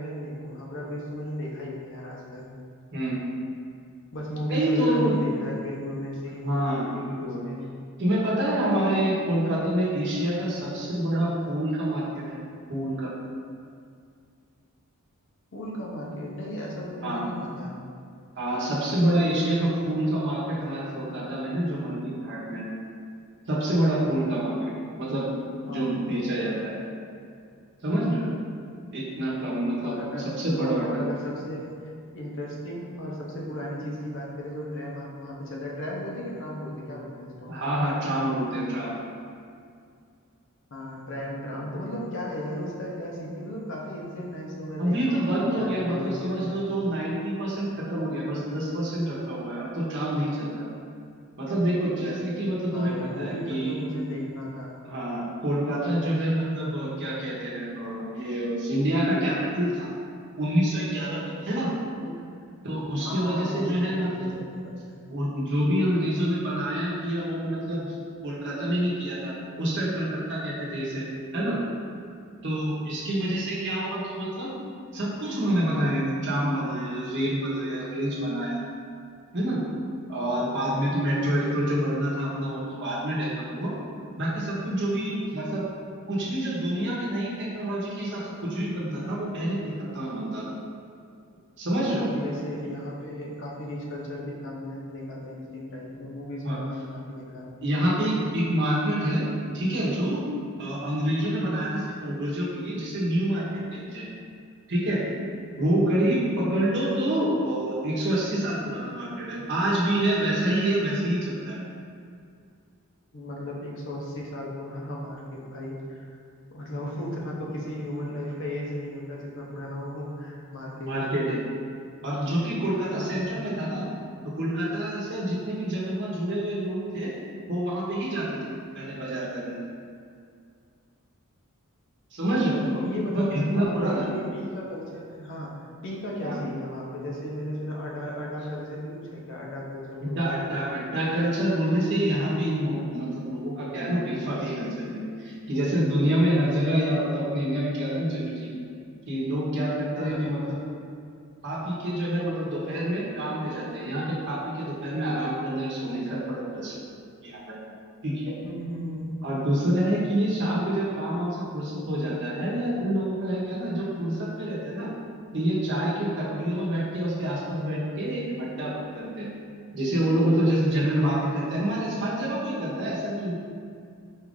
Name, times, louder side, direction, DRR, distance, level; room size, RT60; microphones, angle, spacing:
voice 1, 0.0-2.5 4.1-7.7 15.5-17.8 25.6-26.1 29.8-31.8 32.1-37.6 40.7-46.9 52.7-54.8 62.0-62.2 63.0-65.0 81.0-81.4 92.0-97.5 105.6-105.9 113.1-116.2 116.5-121.1 122.7-123.4 132.5-140.6 150.0-150.3 154.6-154.8 158.4-159.1 159.5-159.7 170.8-171.1, left 1 dB, 60° left, -2 dB, 0.7 m, -35 dB
voice 2, 4.5-5.1 6.4-7.4 8.0-12.4 12.7-13.1 17.0-17.3 18.3-22.7 23.5-25.3 25.6-26.7 27.8-28.3 28.9-31.0 37.5-38.9 44.8-50.7 51.4-53.8 54.8-59.9 60.4-61.7 62.6-64.3 65.1-67.8 68.2-71.1 71.3-71.6 72.4-74.5 74.9-78.6 79.3-79.6 80.1-83.7 84.2-85.6 86.1-90.5 91.6-92.0 96.4-96.6 97.6-99.2 99.5-100.2 100.6-104.1 104.7-105.0 105.6-111.6 120.9-121.4 122.0-123.8 124.2-127.1 127.5-128.4 128.7-129.6 132.1-132.6 133.1-134.1 136.2-136.4 140.0-148.5 149.1-150.6 151.4-156.8 157.2-157.6 158.0-158.3 159.2-164.9 165.3-169.3 169.7-173.4, right 1 dB, 55° right, -6 dB, 1.0 m, -27 dB
4.4 x 2.4 x 3.6 m, 2.3 s
head